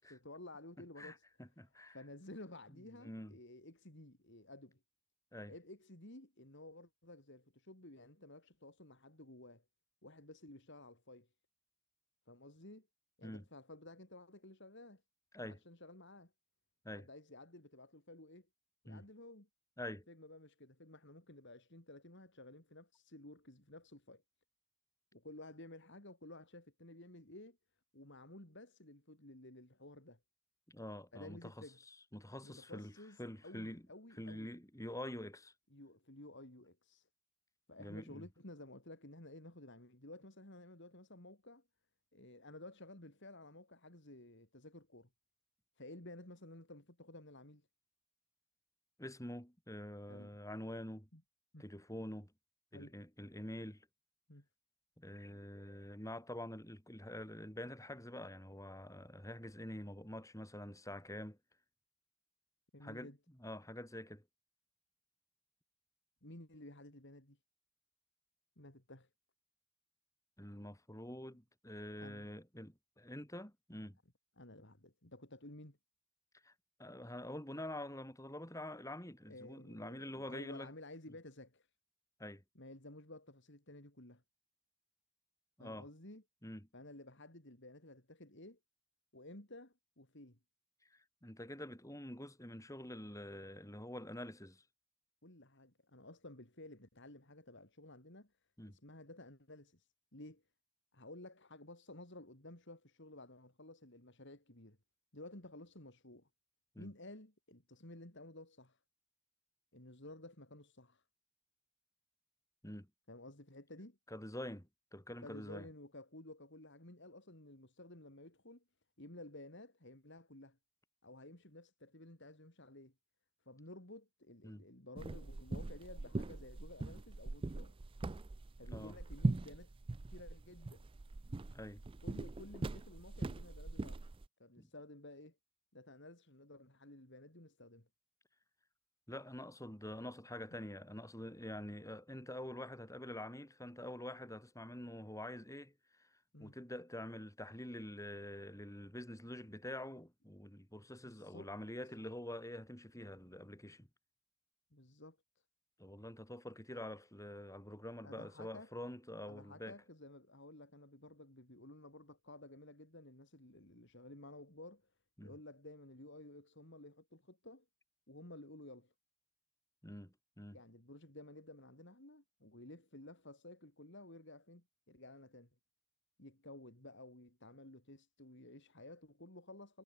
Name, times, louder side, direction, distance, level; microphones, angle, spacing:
voice 1, 0.0-1.2 1.9-4.8 5.5-9.6 10.0-11.3 12.3-12.9 13.2-15.0 15.5-16.3 16.9-18.5 18.8-19.5 20.1-24.2 25.1-27.6 27.9-30.2 31.1-31.8 32.4-34.5 35.7-37.1 37.7-41.6 42.1-45.1 45.8-47.7 50.1-50.4 51.1-51.2 51.5-51.7 52.7-52.9 54.3-54.5 62.7-63.2 66.2-67.4 68.6-69.1 72.0-72.3 74.4-75.8 79.3-81.7 82.5-84.2 85.6-86.2 86.7-88.6 89.1-90.4 95.2-98.3 98.7-100.4 100.9-104.8 105.1-106.3 106.8-108.8 109.7-111.0 113.1-114.0 115.2-118.6 119.0-120.6 121.0-122.9 123.5-127.8 128.6-129.7 130.1-130.8 132.0-134.0 134.4-135.4 135.7-137.9 146.3-146.5 151.0-151.5 154.7-155.2 158.0-158.7 159.2-164.9 165.2-167.7 168.1-168.9 170.5-175.5 176.2-179.8, left 1 dB, 55° left, 4.0 m, -54 dB
voice 2, 1.0-2.0 3.0-3.3 5.3-5.5 13.2-13.4 15.3-15.6 16.8-17.1 18.9-19.0 19.8-20.1 30.7-31.5 31.9-32.9 33.2-33.8 34.1-35.5 37.8-38.2 49.0-51.1 51.6-52.3 52.7-53.9 55.0-61.4 62.8-63.1 63.4-64.2 70.4-74.0 76.4-76.5 76.8-80.7 82.2-82.4 85.6-85.9 86.4-86.7 90.9-94.6 98.6-98.8 106.8-106.9 112.6-112.9 114.1-115.7 124.4-124.6 128.7-129.0 131.5-131.8 134.6-134.7 139.1-146.1 146.4-153.9 155.8-159.7 165.2-165.3 169.8-170.6, left 1 dB, 15° left, 7.1 m, -47 dB
sound 1, 125.0-134.3, right 2 dB, 25° right, 0.4 m, -41 dB
head